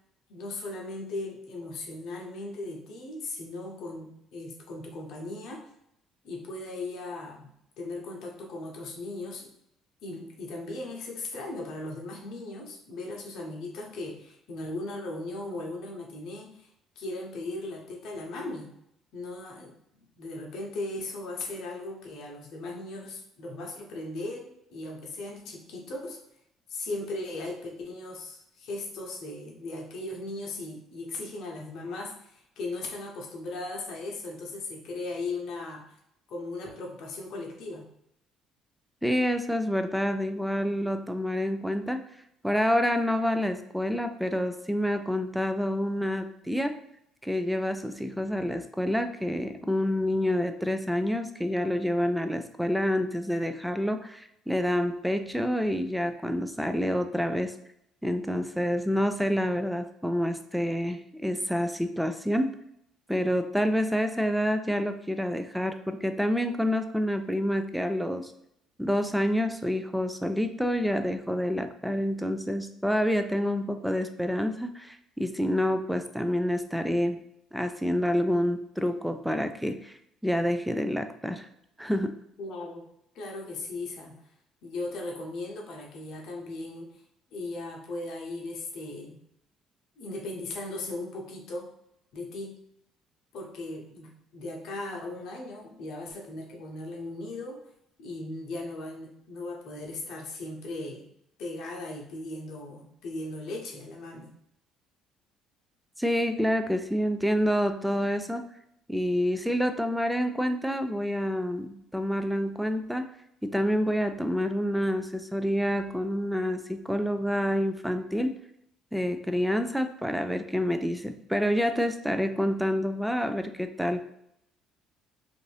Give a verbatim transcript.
no solamente emocionalmente de ti, sino con, eh, con tu compañía, y pueda ella tener contacto con otros niños. Y, y también es extraño para los demás niños ver a sus amiguitas que en alguna reunión o alguna matiné quieran pedir la teta a la mami. No, de repente eso va a ser algo que a los demás niños los va a sorprender, y aunque sean chiquitos, siempre hay pequeños gestos de, de aquellos niños y, y exigen a las mamás que no están acostumbradas a eso. Entonces se crea ahí una, como una preocupación colectiva. Sí, eso es verdad, igual lo tomaré en cuenta. Por ahora no va a la escuela, pero sí me ha contado una tía que lleva a sus hijos a la escuela, que un niño de tres años que ya lo llevan a la escuela, antes de dejarlo le dan pecho y ya cuando sale otra vez. Entonces no sé la verdad cómo esté esa situación, pero tal vez a esa edad ya lo quiera dejar, porque también conozco una prima que a los dos años su hijo solito ya dejó de lactar. Entonces todavía tengo un poco de esperanza, y si no, pues también estaré haciendo algún truco para que ya deje de lactar. Claro, claro que sí, Isa. Yo te recomiendo para que ya también ella pueda ir este, independizándose un poquito de ti, porque de acá a un año ya vas a tener que ponerla en un nido y ya no va, no va a poder estar siempre pegada y pidiendo, pidiendo leche a la mami. Sí, claro que sí, entiendo todo eso y sí lo tomaré en cuenta, voy a tomarlo en cuenta, y también voy a tomar una asesoría con una psicóloga infantil de crianza para ver qué me dice. Pero ya te estaré contando, va a ver qué tal.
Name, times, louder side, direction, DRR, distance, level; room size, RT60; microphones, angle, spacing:
voice 1, 0.3-5.7 6.2-9.5 10.0-16.7 17.0-18.7 19.1-19.8 20.2-26.2 26.7-35.9 36.3-37.9 82.4-82.9 83.1-84.2 84.6-87.0 87.3-89.2 90.0-91.7 92.1-92.6 93.3-97.6 98.0-101.1 101.4-104.3, left 2 dB, 70° left, 0 dB, 0.8 m, -37 dB
voice 2, 39.0-42.0 42.4-46.7 47.2-57.5 58.0-62.5 63.1-68.3 68.8-77.2 77.5-79.9 80.2-81.5 81.8-82.2 106.0-108.4 108.9-113.1 113.4-118.3 118.9-124.2, equal, ahead, 7 dB, 0.3 m, -28 dB
2.6 x 2.6 x 3.2 m, 0.76 s
supercardioid pair, 80°, 0 cm